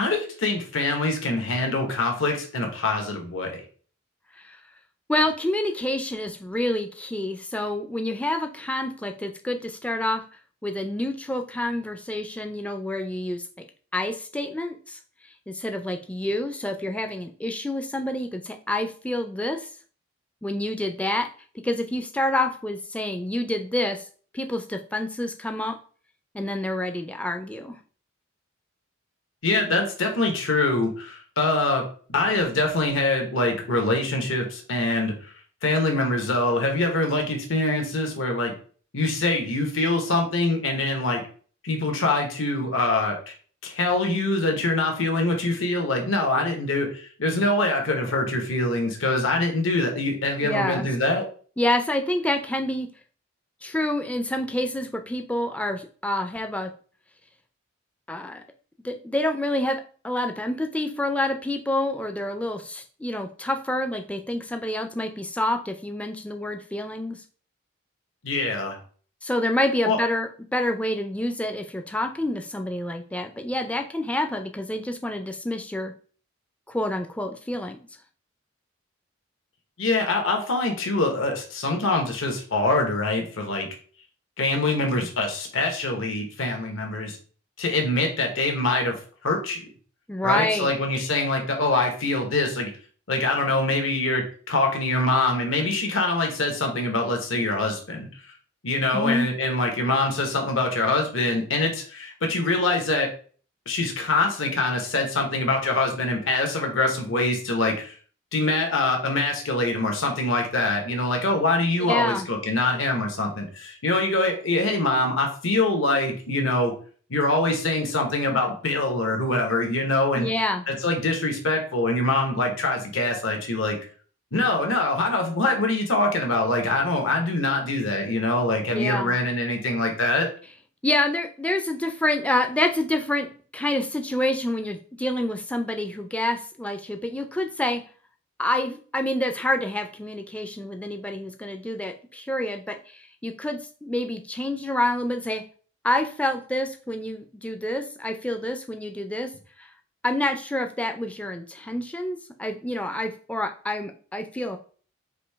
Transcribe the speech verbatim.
How do you think families can handle conflicts in a positive way? Well, communication is really key. So when you have a conflict, it's good to start off with a neutral conversation, you know, where you use like I statements instead of like you. So if you're having an issue with somebody, you could say, I feel this when you did that. Because if you start off with saying you did this, people's defenses come up and then they're ready to argue. Yeah, that's definitely true. Uh, I have definitely had like relationships and family members though. Have you ever like experienced this where like you say you feel something and then like people try to uh tell you that you're not feeling what you feel? Like, no, I didn't do there's no way I could have hurt your feelings because I didn't do that. You, have you ever been through Yes. that? Yes, I think that can be true in some cases where people are uh, have a uh, th- they don't really have a lot of empathy for a lot of people, or they're a little s- you know tougher. Like they think somebody else might be soft if you mention the word feelings. Yeah. So there might be a Well, better better way to use it if you're talking to somebody like that. But yeah, that can happen because they just want to dismiss your quote unquote feelings. yeah, I, I find too. Uh, uh, sometimes it's just hard, right, for like family members, especially family members, to admit that they might have hurt you, right? So like Right. when you're saying like the, oh, I feel this, like like I don't know, maybe you're talking to your mom and maybe she kind of like said something about, let's say, your husband, you know, Hmm. and and like your mom says something about your husband, and it's but you realize that she's constantly kind of said something about your husband in passive aggressive ways to like dema- uh, emasculate him or something like that. You know, like, oh, why do you always Yeah. cook and not him or something? You know, you go, "Hey, hey, mom, I feel like, you know, you're always saying something about Bill or whoever, you know, and Yeah. it's like disrespectful." And your mom like tries to gaslight you, like, no, no, I don't, what, what are you talking about? Like, I don't, I do not do that, you know, like, have you ever Yeah. ran into anything like that? Yeah, there there's a different uh that's a different kind of situation when you're dealing with somebody who gaslights you. But you could say, I I mean that's hard to have communication with anybody who's going to do that, period. But you could s- maybe change it around a little bit and say, I felt this when you do this. I feel this when you do this. I'm not sure if that was your intentions. I you know, I or I'm I feel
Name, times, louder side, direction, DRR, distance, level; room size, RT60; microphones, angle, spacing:
voice 1, 0.0-3.6 29.4-35.3 35.6-38.5 38.9-41.2 41.6-43.3 43.6-51.3 68.2-68.8 69.9-70.0 79.8-83.7 84.4-87.2 87.6-89.0 89.2-89.6 90.2-92.7 93.1-98.1 98.6-103.1 103.7-107.9 108.3-116.7 117.1-120.3 120.7-123.8 124.3-130.3, left 2 dB, 75° left, 3 dB, 1.0 m, -24 dB
voice 2, 5.1-10.2 10.6-13.6 13.9-15.0 15.5-19.7 20.4-21.3 21.6-24.0 24.3-25.7 26.3-27.8 50.4-50.9 51.6-52.9 53.6-56.7 58.1-58.4 58.8-67.2 69.2-75.9 76.7-77.8 90.1-90.7 98.9-99.3 111.9-112.2 120.2-120.6 128.7-129.1 130.8-137.8 138.4-145.4 145.8-149.3 149.6-149.7 150.0-154.6, left 1 dB, 5° left, 5 dB, 0.4 m, -27 dB
5.0 x 2.7 x 3.4 m, 0.42 s
head